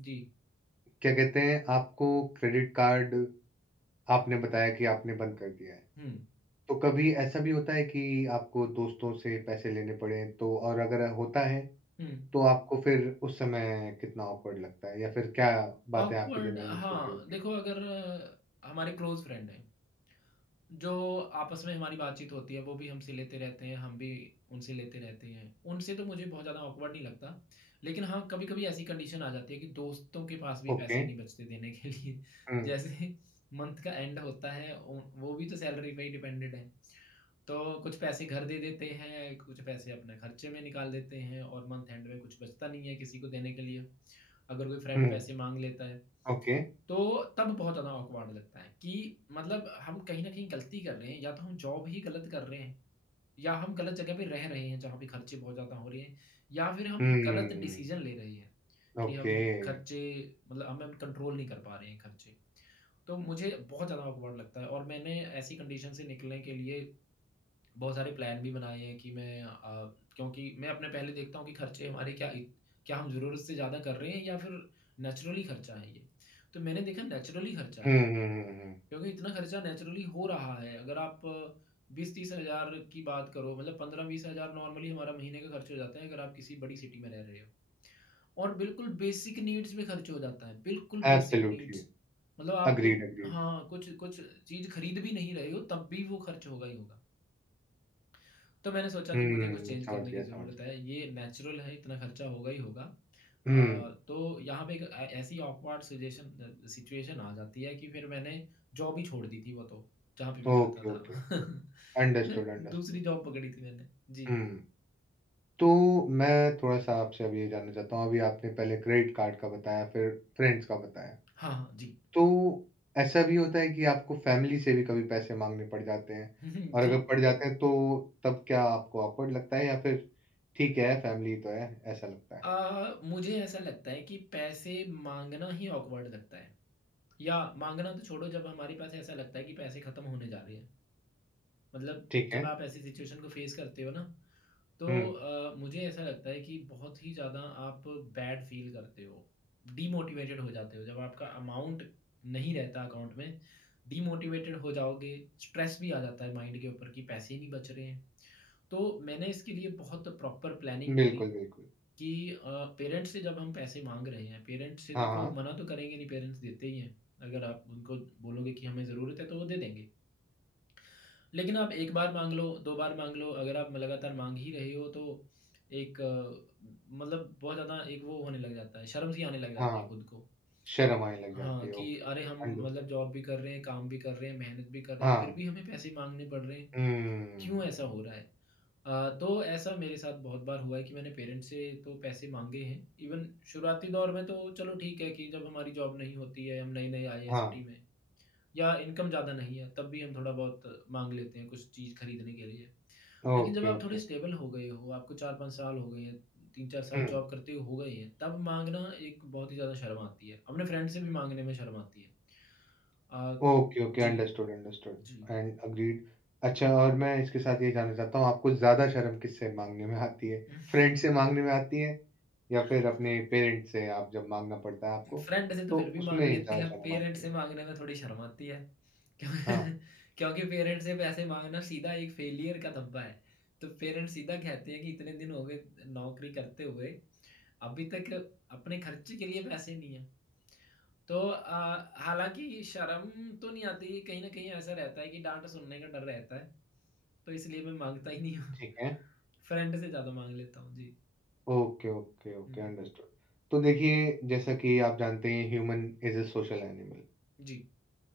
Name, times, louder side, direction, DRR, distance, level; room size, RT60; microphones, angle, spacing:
voice 1, 1.0-3.3 4.1-5.8 6.7-11.6 12.3-16.8 17.1-17.2 30.7-31.1 32.5-32.7 44.9-45.2 46.3-46.6 57.0-57.6 58.9-59.7 77.8-78.7 91.0-91.8 92.6-93.3 99.1-100.5 103.5-103.8 110.4-111.2 112.0-112.7 114.3-114.6 115.6-121.1 122.1-122.6 122.9-126.3 126.7-130.0 130.6-132.4 142.1-142.4 144.9-145.1 160.9-161.5 164.9-165.3 179.6-179.8 180.7-181.8 182.4-182.6 185.0-185.3 186.7-187.5 197.3-197.5 203.2-203.8 206.9-207.1 213.4-215.0 215.3-216.0 216.4-220.4 220.7-222.0 222.5-225.2 225.7-225.8 226.1-227.0 229.5-229.6 248.8-248.9 251.5-252.9 253.5-257.0, equal, 5° right, 2 dB, 0.6 m, -30 dB
voice 2, 15.9-18.3 18.6-19.6 20.7-33.1 33.5-46.0 46.9-52.7 53.4-58.5 59.1-62.1 62.6-66.9 67.7-69.9 70.2-72.4 72.9-74.6 75.0-77.9 78.9-81.5 81.9-87.4 87.8-91.7 92.4-92.9 93.2-96.9 98.2-108.4 108.7-109.8 110.2-112.0 112.2-114.3 121.4-121.9 126.4-127.0 132.4-136.5 137.2-140.7 141.7-144.1 144.8-149.2 149.6-151.8 152.2-155.2 155.5-161.2 162.0-166.9 167.2-169.8 170.8-175.2 175.7-180.2 180.7-180.8 181.3-186.7 187.4-188.2 188.8-197.8 198.5-212.7 213.1-213.4 213.9-214.2 215.0-215.3 220.5-220.7 222.5-222.8 225.0-228.6 229.2-233.1 233.6-237.0 237.2-240.0 240.6-240.7 241.1-246.5 247.3-248.6 249.4-250.9 252.5-252.7 257.4-257.6, left 2 dB, 45° left, 4 dB, 0.9 m, -39 dB
4.2 x 3.2 x 3.0 m, 0.27 s
head